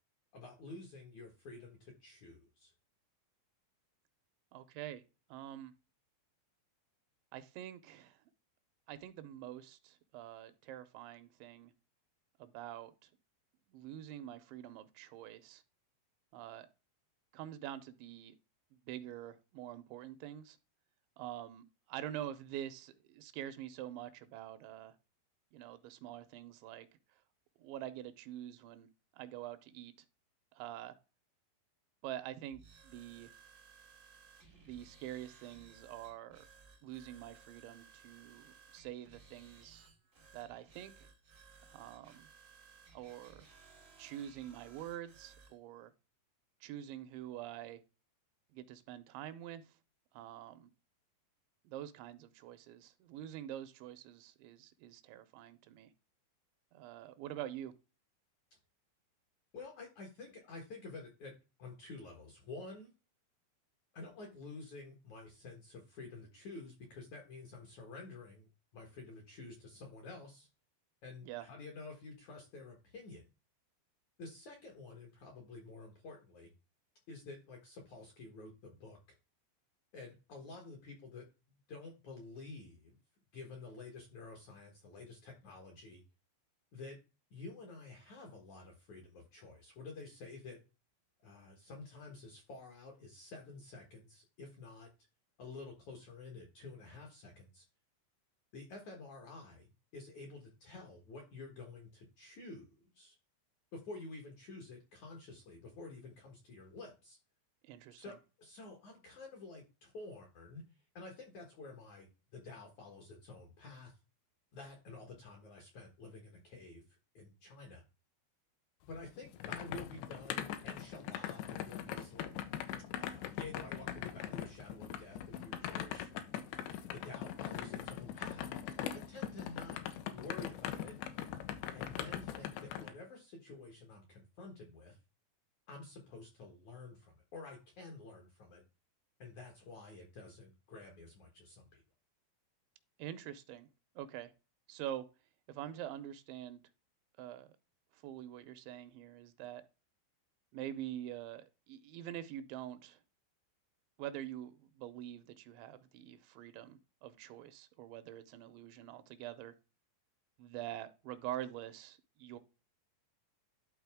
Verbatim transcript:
about losing your freedom to choose? Okay. Um, I think I think the most uh, terrifying thing about losing my freedom of choice uh, comes down to the bigger, more important things. Um, I don't know if this scares me so much about, uh, you know, the smaller things like what I get to choose when I go out to eat. Uh, but I think the the scariest things are losing my freedom to say the things that I think, um, or choosing my words, or choosing who I get to spend time with. Um, those kinds of choices. Losing those choices is is terrifying to me. Uh, what about you? Well, I, I think I think of it at, at, on two levels. One, I don't like losing my sense of freedom to choose because that means I'm surrendering my freedom to choose to someone else. And Yeah. how do you know if you trust their opinion? The second one, and probably more importantly, is that like Sapolsky wrote the book, and a lot of the people that don't believe, given the latest neuroscience, the latest technology, that you and I have a lot of freedom of choice. What do they say? That uh, sometimes as far out as seven seconds, if not a little closer in at two and a half seconds, the fMRI is able to tell what you're going to choose before you even choose it consciously, before it even comes to your lips. So, Interesting. so I'm kind of like torn, and I think that's where my the Tao follows its own path. That and all the time that I spent living in a cave in China. But I think thy will be done, and Shalom, and your Muslim. Uh, yea, though I walk in the valley of the shadow of death, and through tears, the Tao follows its own path. I tend to not worry about it, and then think that whatever situation I'm confronted with, I'm supposed to learn from it, or I can learn from it, and that's why it doesn't grab me as much as some people. Interesting. Okay. So if I'm to understand uh, fully what you're saying here is that maybe uh, e- even if you don't, whether you believe that you have the freedom of choice or whether it's an illusion altogether, that regardless, you're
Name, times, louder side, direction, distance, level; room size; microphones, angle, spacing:
voice 1, 0.3-2.7 59.5-61.3 61.6-62.9 63.9-70.5 71.0-73.2 74.2-76.5 77.1-79.0 79.9-81.2 81.7-83.0 83.3-86.0 86.7-87.0 87.3-90.6 91.2-94.9 95.4-97.6 98.5-103.1 103.7-107.2 108.0-110.6 111.0-113.9 114.5-116.8 117.1-117.8 118.9-122.4 123.0-126.1 126.9-128.4 128.9-129.8 130.1-130.9 131.7-135.0 135.7-138.6 139.2-141.8, left 3 dB, 65° left, 1.9 m, -50 dB
voice 2, 4.5-5.0 5.3-5.7 7.3-8.2 8.9-11.7 12.4-13.1 13.7-15.6 16.3-16.7 17.3-18.3 18.9-20.6 21.2-24.9 25.5-26.9 27.6-28.9 29.1-29.9 30.5-31.0 32.0-33.3 34.7-36.5 36.8-39.9 40.3-41.1 41.7-42.3 42.9-43.5 44.0-45.9 46.6-47.8 48.5-49.7 50.1-50.7 51.6-55.9 56.7-57.7 71.2-71.5 107.6-108.1 143.0-143.7 144.0-144.3 144.7-145.1 145.5-146.6 147.2-147.5 147.9-149.6 150.5-153.0 154.0-159.5 160.4-162.4, right 12 dB, 85° right, 3.0 m, -46 dB
sound 1, 32.5-45.6, right 5 dB, 65° right, 0.7 m, -60 dB
sound 2, 118.9-132.9, left 11 dB, 80° left, 2.8 m, -41 dB
12.0 x 4.1 x 3.5 m
omnidirectional pair, 5.3 m